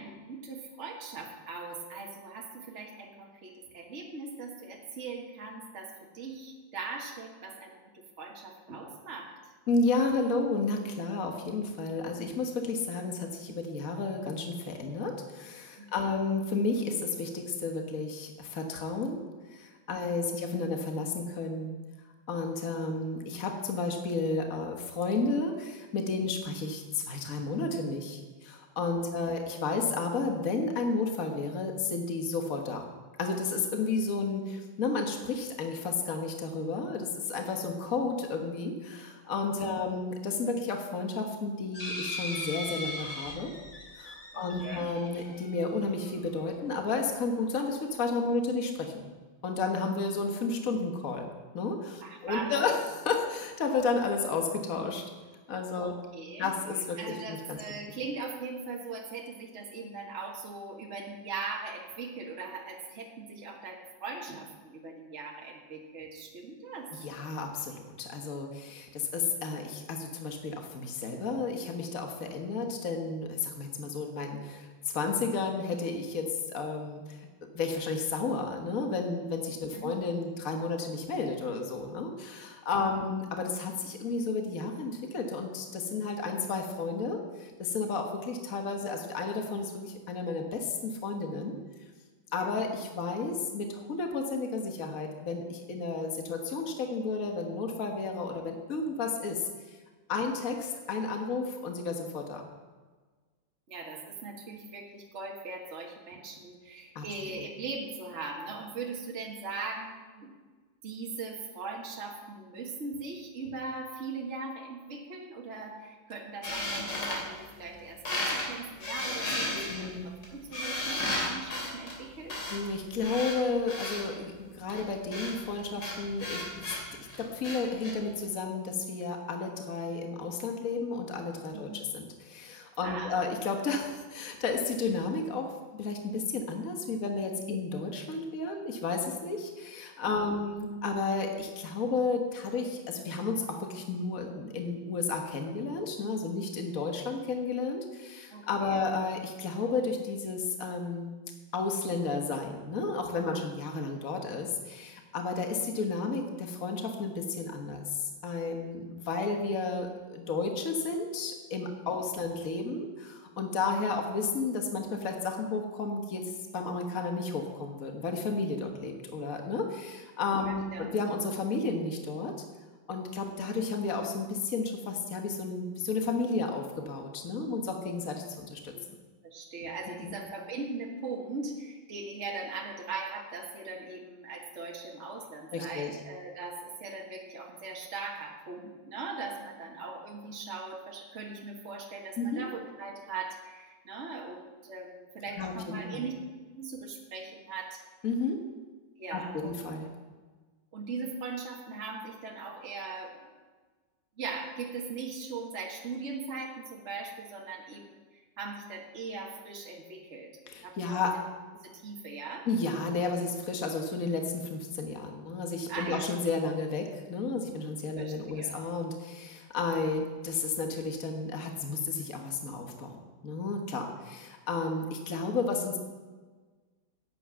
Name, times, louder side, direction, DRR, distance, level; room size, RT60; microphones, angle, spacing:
voice 1, 0.0-9.3 15.7-15.9 20.1-20.2 29.0-29.2 39.6-39.7 44.3-44.9 52.0-52.8 55.8-56.5 57.0-66.9 79.5-80.0 82.7-82.9 92.3-92.5 103.7-110.3 110.8-122.4 131.5-131.8 132.8-133.2 148.3-148.8 161.8-162.0 170.4-170.9 178.7-178.9 179.2-196.1 196.5-197.8 199.0-199.5 200.7-203.3 204.2-208.0 208.4-210.3 210.6-211.0 211.6-212.5 215.7-216.1 218.0-218.6, right 4 dB, 40° right, 0 dB, 1.7 m, -40 dB
voice 2, 9.7-19.2 19.5-21.8 22.3-32.8 33.2-43.5 44.0-49.0 49.4-51.3 51.5-55.0 55.5-56.0 56.4-57.6 67.0-77.3 77.5-91.6 92.3-99.8 100.1-102.4 106.9-107.5 119.5-120.1 122.5-126.8 127.2-151.1 151.5-172.3 172.9-178.7 180.0-180.1 185.5-186.0 192.2-192.4 195.4-196.0 198.0-198.4 199.1-199.9 210.5-211.2 212.4-223.0 223.2-225.8, left 4 dB, 50° left, 3 dB, 1.6 m, -32 dB
sound 1, 41.7-46.4 47.0-47.1 47.4-47.5, left 2 dB, 25° left, 1.1 m, -39 dB
sound 2, 116.4-117.8 118.0-118.5 118.8-124.0 124.7-127.9, left 1 dB, 65° left, 3.6 m, -34 dB
11.0 x 8.7 x 7.6 m, 1.4 s
omnidirectional pair, 2.1 m